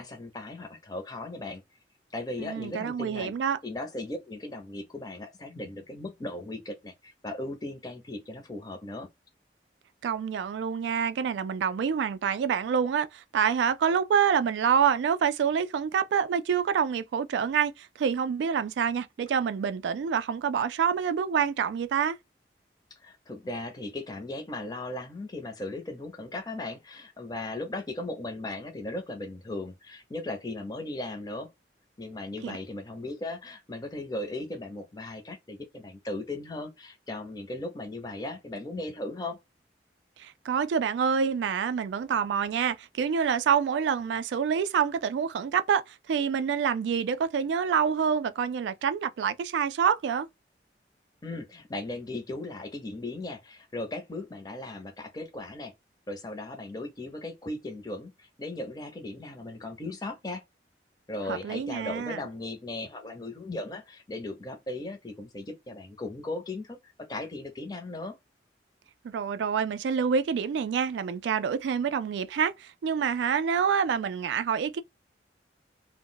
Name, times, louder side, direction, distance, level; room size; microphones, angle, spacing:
voice 1, 0.0-1.6 2.1-3.3 3.6-9.1 23.0-31.5 32.0-39.4 51.2-55.7 56.1-60.4 61.1-68.2, left 2 dB, 20° left, 0.5 m, -37 dB
voice 2, 2.4-3.6 10.0-22.2 32.4-32.6 40.2-50.3 61.3-62.2 69.0-74.8, right 7 dB, 85° right, 0.3 m, -27 dB
2.2 x 2.0 x 3.7 m
head